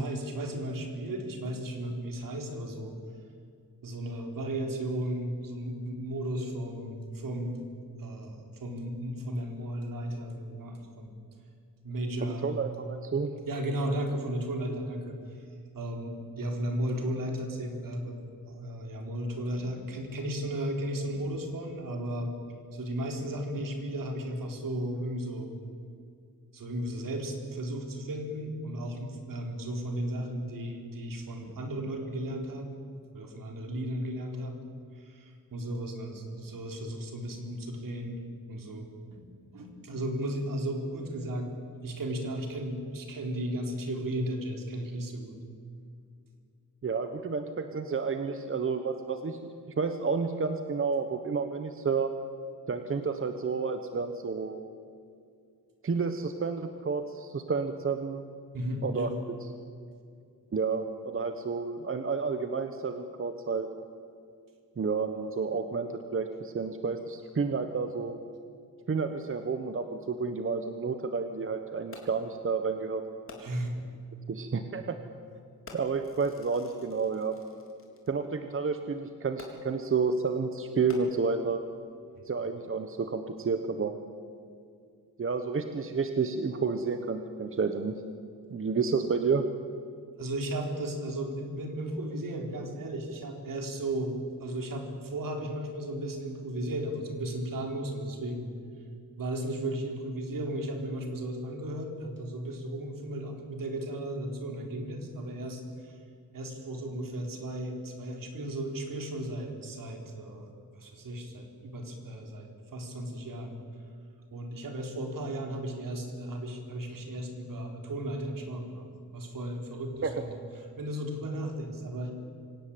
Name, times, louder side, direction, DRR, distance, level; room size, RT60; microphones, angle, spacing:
voice 1, 0.0-3.0 3.8-7.6 8.0-11.2 11.8-12.5 13.5-15.5 15.7-22.3 22.7-25.5 26.5-32.7 33.1-34.6 34.9-38.2 38.5-39.2 39.5-41.5 41.8-45.4 58.5-59.1 73.4-73.7 82.2-82.3 90.2-94.2 94.4-98.5 99.2-106.0 106.3-110.5 110.8-113.6 114.3-118.8 119.1-120.3 120.8-122.1, right 1 dB, 70° right, 3 dB, 4.2 m, -35 dB
voice 2, 12.2-13.3 46.8-49.4 49.8-52.1 52.7-54.6 55.8-58.2 58.8-59.1 60.5-63.7 64.8-68.2 68.9-73.0 74.3-75.0 75.7-77.3 78.1-81.6 82.3-84.0 85.2-87.9 88.5-89.4 120.0-120.2, right 5 dB, 35° right, 7 dB, 1.2 m, -30 dB
Fireworks, 71.9-72.4 73.3-73.8 74.7-74.8 75.7-78.1 79.4-79.9 80.7-81.5 82.2-82.3, left 3 dB, 40° left, 3.9 m, -50 dB
25.5 x 17.5 x 8.7 m, 2.3 s
wide cardioid pair, 150°, 35 cm